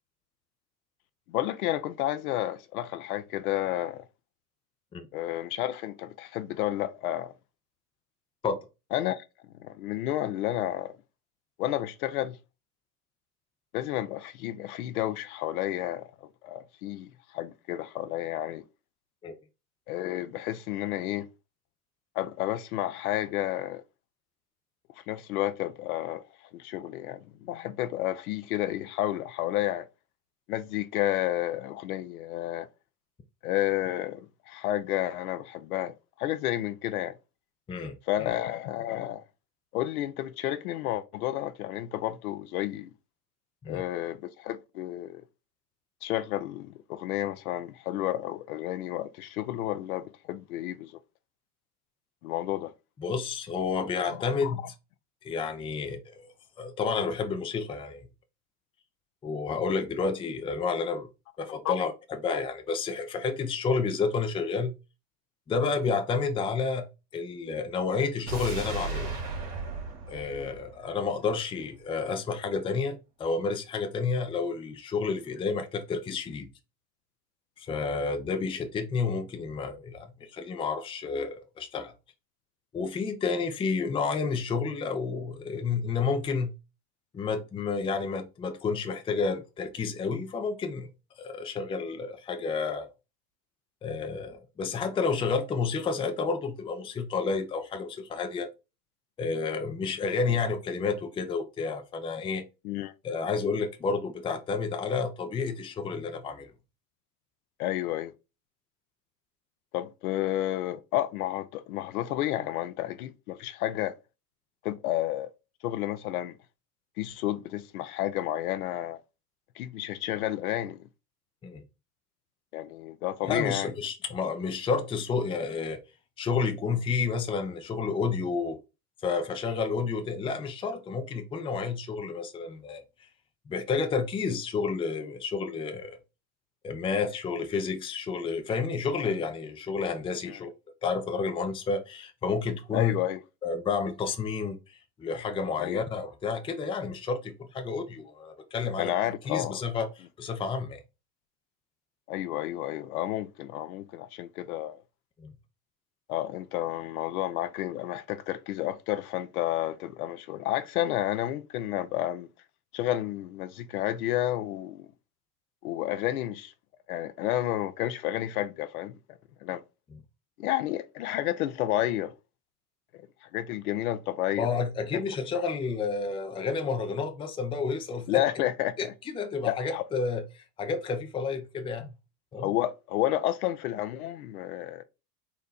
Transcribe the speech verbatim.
باقول لك إيه، أنا كنت عايز أسألك على حاجة كده. إمم، آآ مش عارف أنت بتحب ده والّا لأ. اتفضل. أنا من النوع اللي أنا وأنا باشتغل لازم أبقى في يبقى في دوشة حواليّا، أبقى في حاجة كده حواليّا يعني. إمم، آآ باحس إن أنا إيه، أبقى باسمع حاجة وفي نفس الوقت أبقى في الشغل يعني. باحب أبقى في كده إيه، حول حواليّا مزيكا، أغنية، آآ حاجة أنا باحبها، حاجة زي من كده يعني. إمم، إمم. فأنا قُل لي أنت بتشاركني الموضوع دوّة، يعني أنت برضه زيي إمم، آآ بتحب تشغّل أغنية مثلًا حلوة أو أغاني وقت الشغل والّا بتحب إيه بالضبط في الموضوع ده؟ بُص، هو بيعتمد يعني طبعًا أنا باحب الموسيقى يعني، وهاقول لك دلوقتي الأنواع اللي أنا بافضّلها وباحبها يعني، بس ح في حتّة الشغل بالذات وأنا شغّال، ده بقى بيعتمد على ال نوعية الشغل اللي أنا باعمله. آآ أنا ما أقدرش أ أسمع حاجة تانية أو أمارس حاجة تانية لو الشغل اللي في إيديّا محتاج تركيز شديد، فده بيشتّتني وممكن ما يعني يخلّيني ما أعرفش أشتغل. وفي تاني في نوعية من الشغل أو إن إن ممكن ما ت ما يعني ما ت ما تكونش محتاجة تركيز أوي، فممكن أشغّل حاجة آآ، بس حتى لو شغّلت موسيقى ساعتها برضه بتبقى موسيقى light أو حاجة موسيقى هادية، آآ، مش أغاني يعني وكلمات وكده وبتاع، فأنا إيه، إمم. آآ، عايز أقول لك برضه بتعتمد على طبيعة الشغل اللي أنا باعمله. أيوه، أيوه. طب آه، ما هو د ما هو ده طبيعي يعني، ما أنت أكيد ما فيش حاجة تبقى شغل مثلًا فيه الصوت بتسمع حاجة معيّنة، أكيد مش هتشغّل أغاني، إمم. يعني ده لأ طبيعي مش يعني. مش ما مش شرط سو آآ شغل يكون فيه مثلًا شغل أوديو ف فاشغّل أوديو ت لأ مش شرط، ممكن يكون نوعية شغل مثلًا محتاجة تركيز، شغل شغل math شغل physics شغل فاهمني؟ شغل يعني شغل هندسي، إمم. شغل أنت عارف أنا راجل مهندس ف فممكن تكون أيوه، أيوه. آآ باعمل تصميم لحاجة أيوه، معيّنة أو بتاع كده يعني، مش شرط يكون حاجة أوديو، أنا باتكلّم على أنا عارف التركيز آه. بصفة إمم. بصفة عامة يعني. أيوه، أيوه، أيوه. آه ممكن، آه ممكن عشان كده إمم. آه، أنت الموضوع معاك يبقى محتاج تركيز أكتر، فأنت تبقى مشغول. عكس أنا، أنا ممكن أبقى مشغّل مزيكا هادية و وأغاني مش يعني أنا ما باتكلمش في أغاني فجة فاهم؟ يعني أنا إمم. يعني الحاجات الطبيعية، الحاجات الجميلة ما الطبيعية. هو أك أكيد مش هتشغّل أغاني مهرجانات مثلًا بقى وهيصة وبتاع لا، لا. أكيد هتبقى لأ، حاجات ه حاجات خفيفة light كده يعني. آه. هو هو أنا أصلًا في العموم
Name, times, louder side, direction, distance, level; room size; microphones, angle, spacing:
voice 1, 1.3-4.0 5.1-7.3 8.9-9.2 9.6-10.9 11.6-12.4 13.7-16.1 16.4-18.6 19.9-21.3 22.2-23.8 25.1-26.2 26.5-29.9 30.5-32.7 33.4-37.1 38.1-39.2 39.7-42.9 43.7-45.2 46.0-50.9 52.2-52.7 54.1-54.5 61.6-61.8 100.3-100.4 102.6-102.9 107.6-108.1 109.7-113.9 114.6-115.3 115.6-116.3 117.0-119.0 119.6-120.8 122.5-123.7 140.2-140.3 142.7-143.2 145.6-145.8 148.8-149.6 152.1-154.8 156.1-162.3 162.7-164.9 165.6-166.5 166.9-168.9 169.4-169.6 170.4-172.1 173.3-174.5 174.9-175.0 175.3-175.4 178.1-178.9 179.5-179.8 182.4-184.8, left 14 dB, 70° left, 0.6 m, -31 dB
voice 2, 37.7-38.3 43.6-43.8 53.0-54.6 55.2-56.2 56.6-58.1 59.2-61.1 61.4-64.7 65.5-66.9 67.1-69.1 70.1-76.5 77.6-81.9 82.7-86.5 87.1-90.9 91.2-92.9 93.8-98.5 99.2-102.4 103.0-106.5 121.4-121.6 123.2-125.8 126.2-128.6 129.0-132.8 133.5-136.0 136.6-140.5 140.8-143.0 143.4-148.9 149.3-150.8 155.2-155.3 174.4-178.2 178.8-181.9 182.3-182.5, left 5 dB, 10° left, 0.4 m, -30 dB
sound 1, 68.3-71.4 71.7-71.8, right 4 dB, 80° right, 1.9 m, -36 dB
4.1 x 2.1 x 3.9 m
hypercardioid pair, 100°, 45 cm